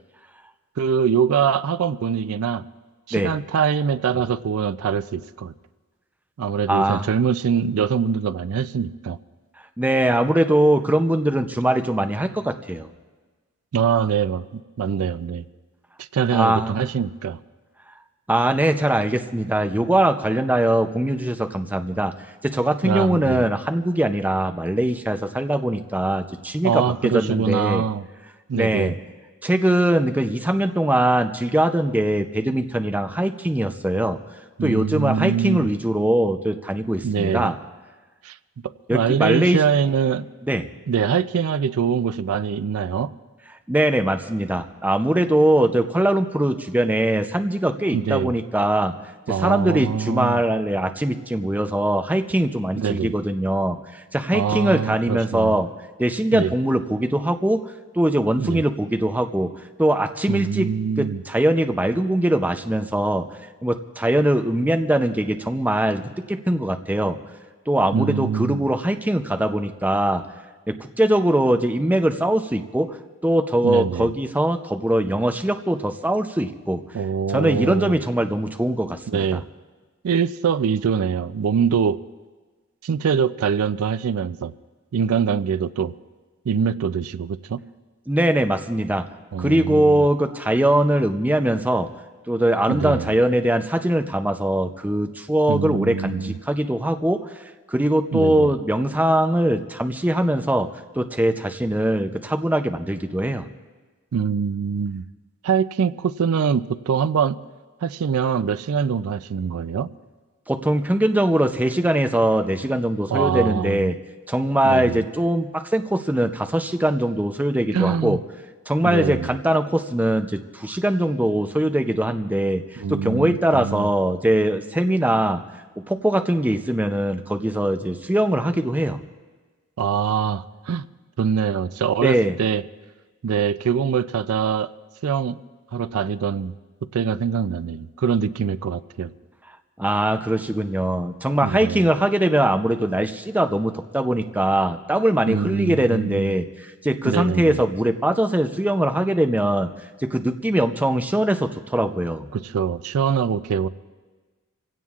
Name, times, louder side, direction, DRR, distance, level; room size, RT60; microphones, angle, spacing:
voice 1, 0.8-2.6 3.1-5.5 6.4-9.2 13.7-15.4 16.0-17.4 22.8-23.4 26.6-28.1 28.5-28.9 34.6-35.7 37.0-37.5 38.2-38.4 38.6-40.3 40.9-43.1 47.9-48.4 49.3-50.4 52.7-53.1 54.3-55.6 56.3-56.5 58.4-58.6 60.3-61.2 67.9-68.7 73.6-74.1 76.9-78.0 79.1-79.4 80.0-82.0 82.8-84.5 84.9-85.9 86.5-87.6 89.3-90.0 92.7-93.1 95.5-96.4 98.1-98.5 104.1-105.0 105.4-107.4 107.8-109.9 113.1-113.9 114.6-115.0 117.7-118.2 118.8-119.3 122.8-123.9 129.8-130.8 131.2-132.6 133.2-134.7 135.0-135.4 135.7-136.5 136.9-139.1 141.4-141.9 145.3-146.3 147.0-147.6 152.3-153.7, right 7 dB, 80° right, 16 dB, 0.4 m, -23 dB
voice 2, 6.7-7.1 9.8-12.9 16.3-16.8 18.3-22.1 22.4-27.8 28.5-29.0 29.4-34.2 34.6-37.6 38.9-39.6 40.5-40.6 43.7-48.9 49.3-55.7 56.0-57.7 58.0-59.5 59.8-60.7 61.0-63.2 63.6-66.0 66.3-67.2 67.7-70.2 70.7-73.0 73.2-76.8 77.3-79.3 88.1-89.0 89.4-91.9 92.3-97.3 97.7-100.7 100.9-103.5 110.5-114.0 114.3-118.2 118.7-125.4 125.8-129.0 132.0-132.3 139.8-149.7 150.0-152.3, right 1 dB, 10° right, 7 dB, 0.5 m, -21 dB
26.0 x 16.5 x 2.4 m, 1.3 s
head